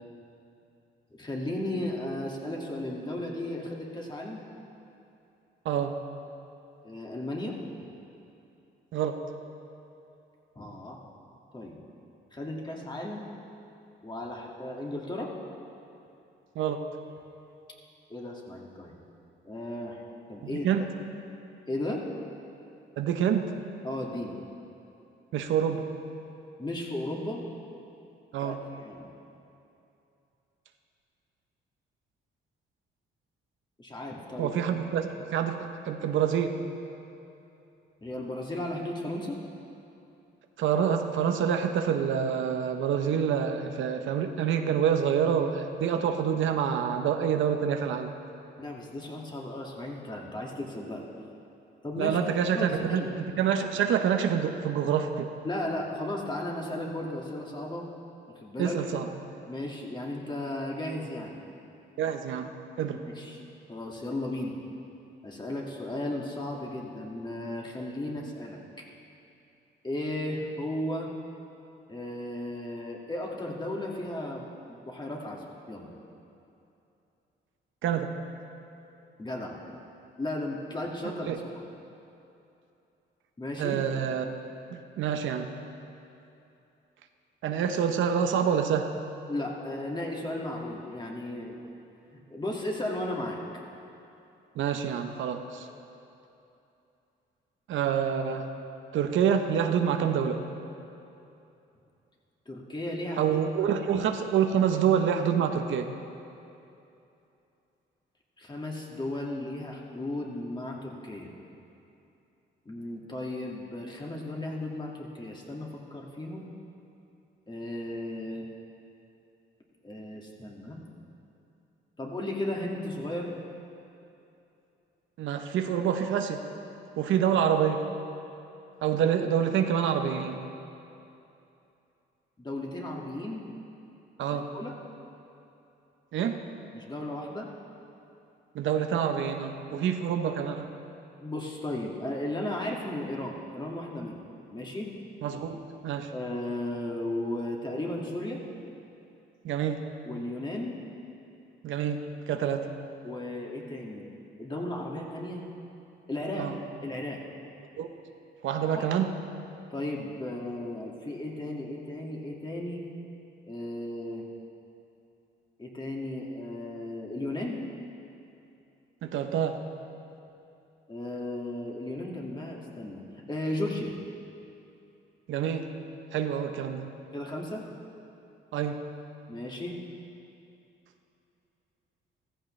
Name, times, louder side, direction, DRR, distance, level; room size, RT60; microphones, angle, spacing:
voice 1, 1.2-4.4 6.8-7.6 10.6-11.0 11.5-11.8 12.3-13.3 14.0-15.3 18.1-18.9 19.4-20.0 20.3-20.7 21.7-22.0 23.8-24.3 26.6-27.4 28.4-29.1 33.8-34.6 38.0-39.4 48.6-51.1 51.8-52.2 52.5-53.1 55.4-57.9 58.3-58.8 59.5-61.4 62.9-63.4 63.7-64.5 65.2-68.9 69.8-71.1 71.9-75.9 79.2-79.6 80.2-81.7 83.4-83.8 89.3-91.6 92.1-93.4 102.5-103.7 108.4-111.3 112.7-116.5 117.5-118.5 119.8-120.8 122.0-123.3 132.4-133.4 134.3-134.8 136.7-137.5 141.2-144.2 144.5-144.9 146.1-148.4 150.0-150.8 153.0-154.1 154.4-155.5 156.1-156.5 156.8-157.2 158.7-158.8 159.7-162.8 163.5-164.2 165.6-167.6 170.9-173.0 173.3-173.9 177.1-177.6 179.3-179.8, left 1 dB, 20° left, -2 dB, 2.1 m, -35 dB
voice 2, 5.6-6.0 8.9-9.2 16.5-16.9 20.4-20.9 23.0-23.5 25.3-25.9 28.3-28.6 34.4-36.6 40.6-48.1 52.0-53.0 53.4-55.3 58.6-59.1 62.0-63.0 77.8-78.1 81.2-81.4 83.6-84.3 84.7-85.6 87.4-88.9 94.6-95.7 97.7-98.5 98.9-100.4 103.2-105.9 125.2-126.4 127.0-127.8 128.8-130.4 134.2-134.5 136.1-136.4 138.5-140.7 145.2-146.1 149.4-149.8 151.6-152.7 156.4-156.6 157.8-157.9 158.4-159.1 169.0-169.6 175.3-175.7 176.1-176.9 178.5-178.8, right 8 dB, 80° right, 6 dB, 0.8 m, -27 dB
14.5 x 14.5 x 3.2 m, 2.8 s
cardioid pair, 90°, 20 cm